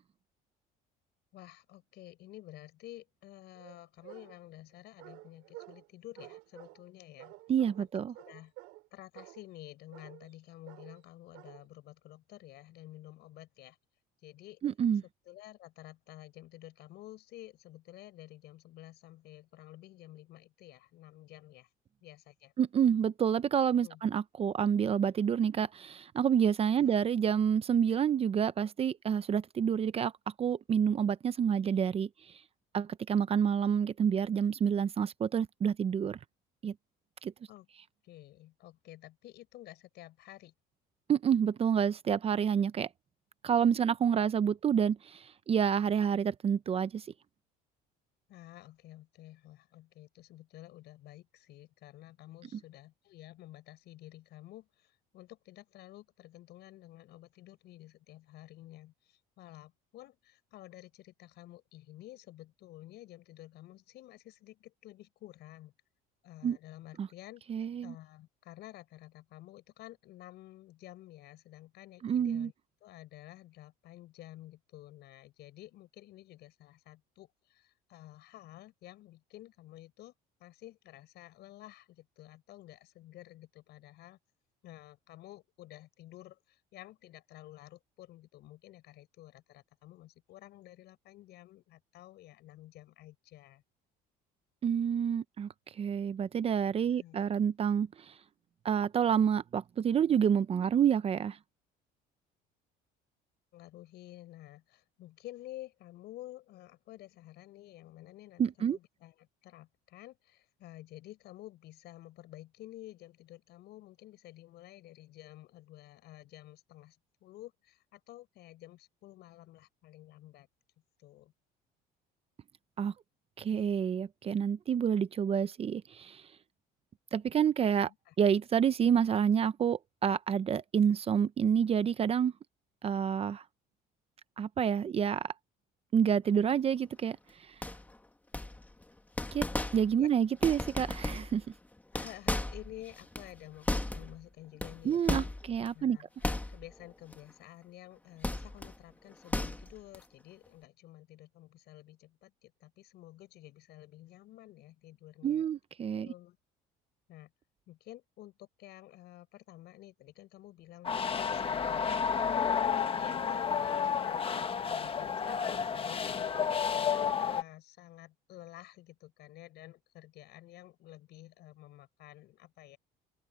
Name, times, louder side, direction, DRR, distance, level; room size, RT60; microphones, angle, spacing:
voice 1, 1.3-7.3 8.2-8.5 8.9-13.8 14.2-14.6 15.3-21.7 22.0-22.5 23.8-24.0 26.7-27.0 37.5-37.7 38.0-40.5 48.3-65.7 66.2-67.4 67.8-72.5 72.8-80.1 80.4-84.2 84.6-93.6 96.9-97.2 103.5-120.5 121.0-121.3 127.9-128.1 140.0-140.1 141.9-145.3 145.7-146.1 146.5-155.5 155.9-156.4 157.1-157.3 157.7-162.0 162.4-172.8, left 15 dB, 65° left, 6.2 m, -51 dB
sound 1, 3.5-4.4 5.0-5.9 6.2-6.8 7.2-7.9 8.1-8.9 9.1-9.5 9.9-10.3 10.7-11.0 11.3-11.6, right 21 dB, 90° right, 2.5 m, -51 dB
voice 2, 7.5-8.1 14.6-15.0 22.6-30.1 30.4-32.1 32.7-36.2 36.6-36.7 37.2-37.3 41.1-42.9 43.4-47.0 66.4-66.6 67.0-67.1 67.5-67.9 72.0-72.5 94.6-95.5 95.8-98.1 98.6-101.4 108.4-108.8 122.8-122.9 123.4-126.2 127.1-127.9 128.2-132.3 132.8-133.4 134.4-135.3 135.9-137.2 137.5-137.6 139.3-139.4 139.7-141.4 144.8-146.0 155.2-156.1, right 8 dB, 30° right, 0.7 m, -28 dB
sound 2, 137.6-138.0 138.3-138.8 139.2-140.0 140.4-141.4 141.8-144.2 144.6-145.7 146.2-146.8 147.1-147.3 148.2-148.8 149.1-150.0, left 2 dB, 10° left, 1.6 m, -35 dB
sound 3, 160.8-167.4, left 7 dB, 30° left, 1.3 m, -31 dB
open air
cardioid pair, 125°, 19 cm